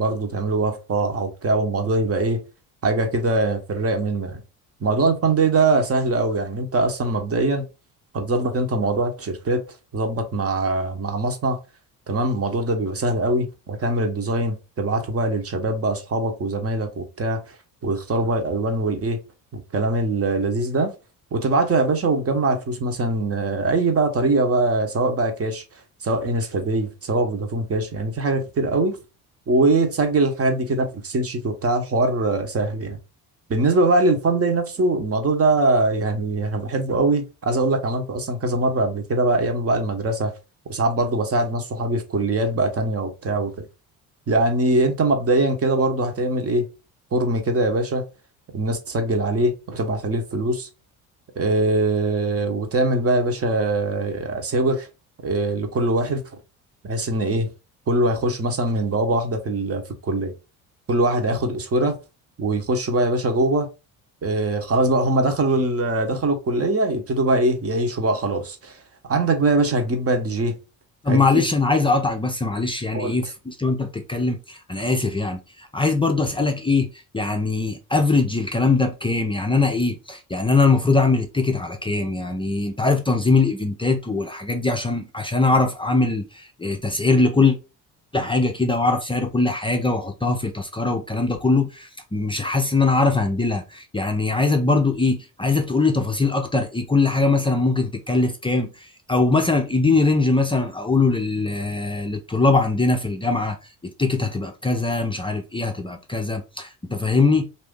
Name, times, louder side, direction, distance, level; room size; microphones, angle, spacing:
voice 1, 0.0-2.4 2.8-4.4 4.8-7.6 8.1-9.6 9.9-11.6 12.1-17.4 17.8-19.2 19.5-20.9 21.3-25.6 26.0-29.0 29.5-33.0 33.5-40.3 40.7-43.6 44.3-46.7 47.1-48.0 48.5-50.7 51.4-54.9 55.2-56.2 56.8-57.5 57.9-60.3 60.9-61.9 62.4-63.7 64.2-68.7 69.0-70.6 71.1-71.4 72.9-73.2, right 2 dB, 35° right, 1.0 m, -22 dB
voice 2, 71.0-87.6 88.1-103.6 103.8-107.5, left 3 dB, 15° left, 0.5 m, -21 dB
2.7 x 2.6 x 3.6 m
supercardioid pair, 80°, 40 cm